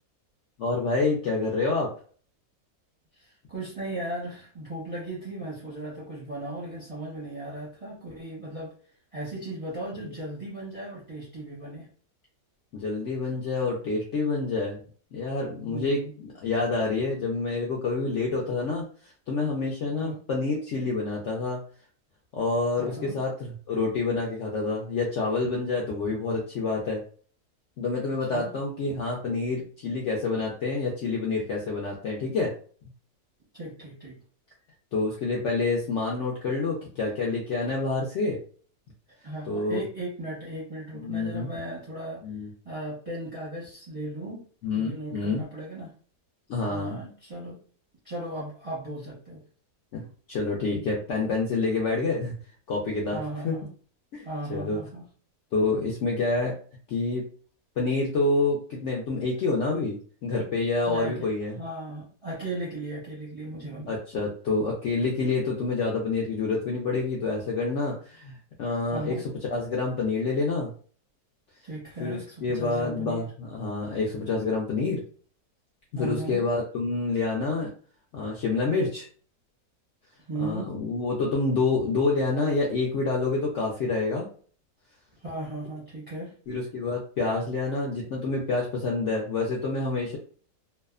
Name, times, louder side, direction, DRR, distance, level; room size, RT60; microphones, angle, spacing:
voice 1, 0.6-1.9 12.7-14.8 15.1-18.8 19.3-21.6 22.3-23.3 23.7-27.0 27.8-32.5 34.9-38.4 39.5-39.8 40.9-41.5 42.2-42.5 44.6-45.4 46.5-47.0 49.9-50.0 50.3-52.3 52.7-53.2 53.4-53.5 54.1-54.8 55.5-56.5 56.9-57.3 57.8-61.6 63.9-69.2 69.5-70.7 72.0-75.0 76.0-77.7 78.1-79.1 80.4-84.3 86.5-90.2, left 3 dB, 70° left, -2 dB, 0.7 m, -27 dB
voice 2, 3.1-8.7 9.1-11.9 15.7-16.1 19.9-20.2 22.8-23.2 28.3-28.5 33.5-34.2 39.2-42.2 42.6-44.4 44.7-45.9 46.7-47.6 48.0-49.4 53.1-53.7 54.2-55.1 60.9-61.3 61.6-63.9 68.9-69.2 71.6-73.3 75.9-76.4 80.3-80.8 85.2-86.3, right 1 dB, 30° right, -6 dB, 0.6 m, -36 dB
2.7 x 2.1 x 2.3 m, 0.43 s
omnidirectional pair, 1.7 m